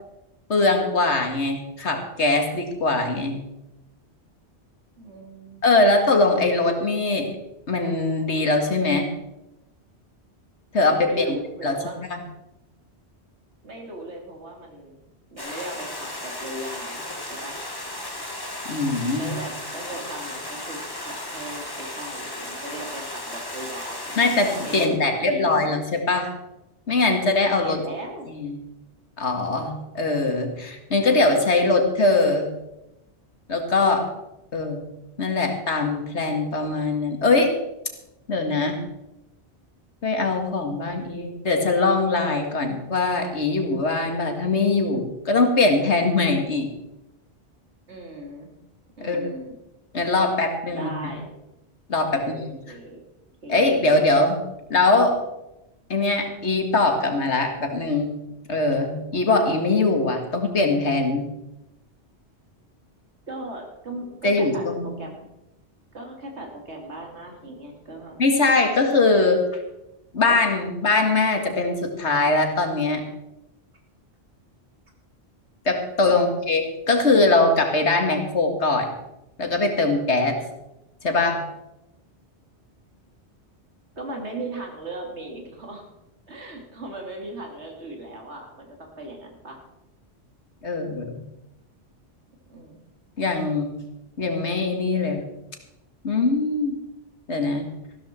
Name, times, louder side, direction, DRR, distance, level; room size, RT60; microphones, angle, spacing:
voice 1, 0.5-3.4 5.6-7.3 7.7-9.1 10.7-11.8 12.1-12.2 18.7-19.3 24.2-26.3 26.9-27.8 28.4-28.6 29.2-32.5 33.5-34.1 34.5-34.8 35.2-37.6 38.3-38.8 40.0-46.7 49.0-49.2 49.9-50.9 51.9-52.5 53.5-54.4 54.7-55.2 55.9-58.1 58.5-61.3 64.2-64.9 68.2-69.5 70.1-73.0 75.7-78.9 79.4-80.4 81.0-81.4 90.6-91.2 93.2-93.7 94.2-95.2 96.0-96.8 97.3-97.7, left 3 dB, 75° left, 4 dB, 2.3 m, -22 dB
voice 2, 5.0-5.6 11.0-12.0 13.6-15.0 15.3-17.6 19.2-24.2 24.6-25.7 27.6-28.3 47.9-48.5 49.0-49.6 50.7-51.3 52.1-53.0 53.4-53.9 63.3-65.1 65.9-68.2 76.1-76.4 84.0-85.8 86.3-89.6 92.5-92.8, right 1 dB, 75° right, 1 dB, 3.0 m, -37 dB
Stream, 15.4-24.9, left 1 dB, 20° left, 1.7 m, -35 dB
14.5 x 13.0 x 4.4 m, 0.92 s
omnidirectional pair, 1.2 m